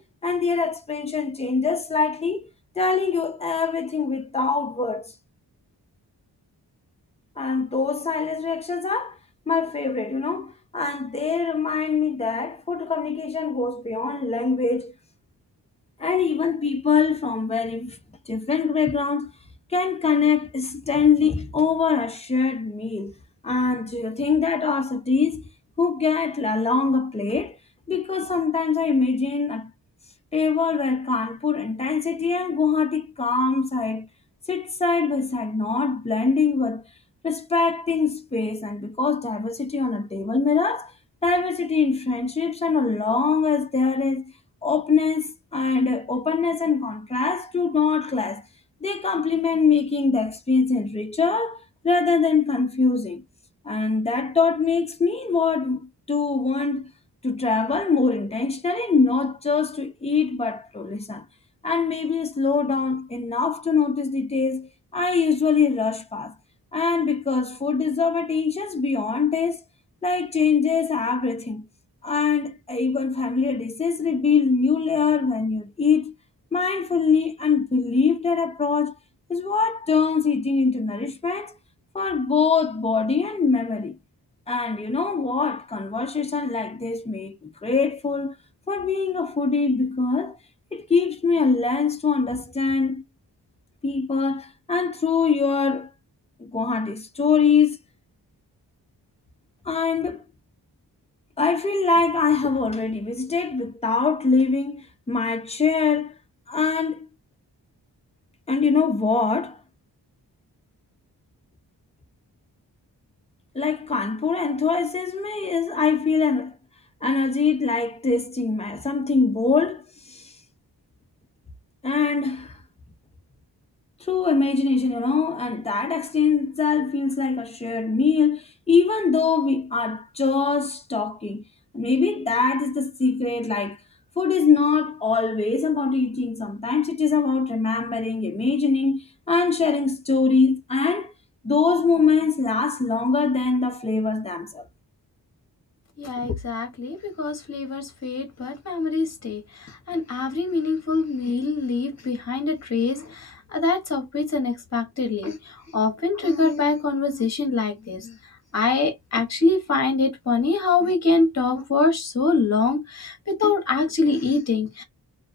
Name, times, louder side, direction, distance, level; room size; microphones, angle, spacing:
voice 1, 0.0-2.5 2.8-5.1 7.4-9.2 9.5-14.9 16.0-18.0 18.3-19.3 19.7-23.1 23.4-25.4 25.8-27.6 27.9-29.7 30.3-34.1 34.5-36.8 37.2-40.9 41.2-44.3 44.6-48.4 48.8-51.6 51.8-53.2 53.6-56.9 57.2-61.2 61.6-66.3 66.7-69.6 70.0-71.6 72.0-76.1 76.5-78.9 79.3-81.6 81.9-84.0 84.5-88.4 88.7-90.4 90.7-93.0 93.8-95.9 96.4-97.8 99.6-100.2 101.4-106.1 106.5-107.1 108.5-109.6 113.5-116.5 117.0-120.3 121.8-122.6 124.0-131.4 131.7-133.8 134.2-139.0 139.3-141.1 141.4-144.7, left 5 dB, 15° left, 0.7 m, -23 dB
voice 2, 146.0-158.1 158.5-164.8, left 4 dB, 40° left, 1.0 m, -24 dB
2.4 x 2.2 x 2.5 m
cardioid pair, 45°, 42 cm